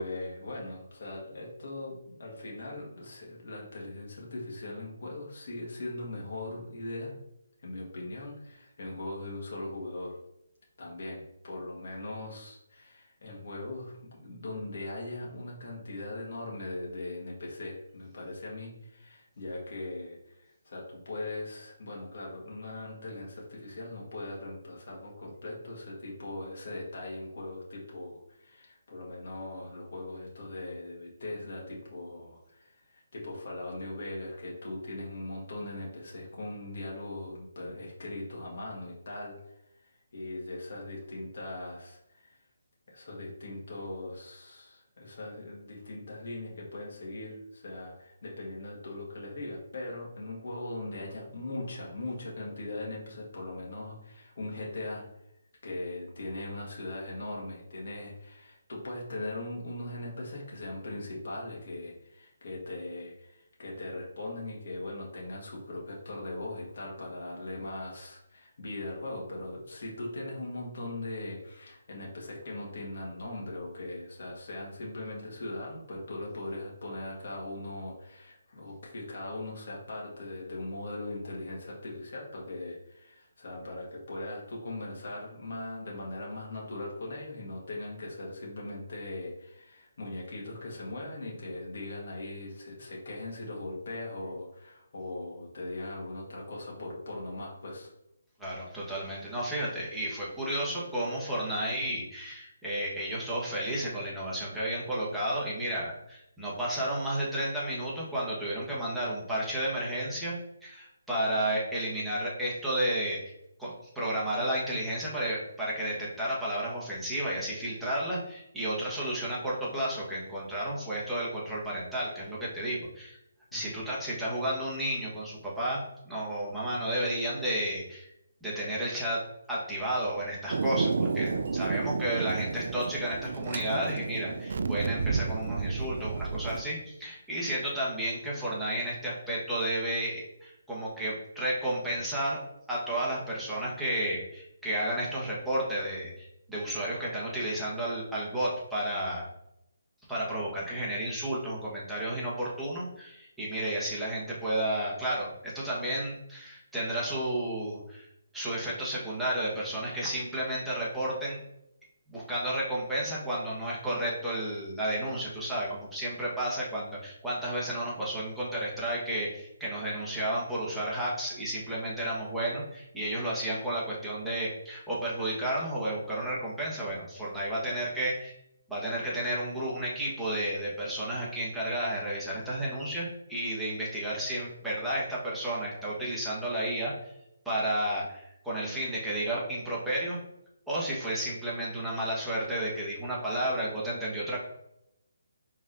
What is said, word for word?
Pues bueno, o sea, esto al final, se- la inteligencia artificial en juegos sigue siendo mejor idea, en mi opinión, en juegos de un solo jugador. También, por lo menos en juegos donde haya una cantidad enorme de, de N P C, me parece a mí, ya que, o sea, tú puedes, bueno, claro, una inteligencia artificial no puede reemplazar por completo ese tipo, ese detalle en juegos tipo por lo menos los juegos estos de, de Bethesda, tipo, tipo Fallout New Vegas, que tú tienes un montón de N P Cs con diálogos per- escritos a mano y tal, y de esas distintas, esos distintos, esas distintas líneas que pueden seguir, o sea, dependiendo de todo lo que les digas. Pero en un juego donde haya mucha, mucha cantidad de N P Cs, por lo menos un G T A que tiene unas ciudades enormes, tiene, tú puedes tener un- unos N P Cs que sean principales, que, que te, que te responden y que, bueno, tengan su propio actor de voz y tal para darle más vida al juego. Pero si tú tienes un montón de N P Cs que no tengan nombre o que, o sea, sean simplemente ciudadanos, pues tú le podrías poner a cada uno o que cada uno sea parte de, de un modelo de inteligencia artificial para que, o sea, para que puedas tú conversar más, de manera más natural con ellos y no tengan que ser simplemente muñequitos que se mueven y que digan ahí, se, se quejen si los golpeas o, o te digan alguna otra cosa por, por nomás, pues. Claro, totalmente. No, fíjate, y fue curioso cómo Fortnite, eh, ellos todos felices con la innovación que habían colocado, y mira, no pasaron más de treinta minutos cuando tuvieron que mandar un parche de emergencia para eliminar esto de co- programar a la inteligencia para, para que detectara palabras ofensivas y así filtrarlas. Y otra solución a corto plazo que encontraron fue esto del control parental, que es lo que te digo. Si tú estás, si estás jugando un niño con su papá, no, mamá, no deberían de, de tener el chat activado en estas cosas, porque sabemos que la gente es tóxica en estas comunidades y mira, pueden empezar con unos insultos, unas cosas así. Y siento también que Fortnite en este aspecto debe como que recompensar a todas las personas que, que hagan estos reportes de, de usuarios que están utilizando al, al bot para, para provocar que genere insultos o comentarios inoportunos. Y mire, y así la gente pueda, claro, esto también tendrá su, su efecto secundario de personas que simplemente reporten buscando recompensas cuando no es correcto el- la denuncia, tú sabes, como siempre pasa cuando, cuántas veces no nos pasó en Counter-Strike que, que nos denunciaban por usar hacks y simplemente éramos buenos y ellos lo hacían con la cuestión de o perjudicarnos o de buscar una recompensa. Bueno, Fortnite va a tener que, va a tener que tener un grupo, un equipo de, de personas aquí encargadas de revisar estas denuncias y de investigar si en verdad esta persona está utilizando la I A para, con el fin de que diga improperios o si fue simplemente una mala suerte de que dijo una palabra, el bot entendió otra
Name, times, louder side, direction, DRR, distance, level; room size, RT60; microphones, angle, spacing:
voice 1, 0.0-7.2 7.6-10.2 10.8-42.4 42.9-55.0 55.6-97.9 123.5-123.8, left 2 dB, 60° left, -3 dB, 1.7 m, -40 dB
voice 2, 98.4-110.4 110.6-113.3 113.6-123.2 123.5-125.8 126.1-128.1 128.4-142.4 142.7-149.3 150.1-158.1 158.3-161.4 162.1-178.3 178.7-186.9 187.4-190.2 190.7-194.4, right 1 dB, ahead, -8 dB, 1.3 m, -32 dB
Thunder, 130.5-136.6, right 4 dB, 65° right, 0.3 m, -31 dB
4.9 x 3.7 x 2.7 m, 0.82 s
hypercardioid pair, 160°, 0 cm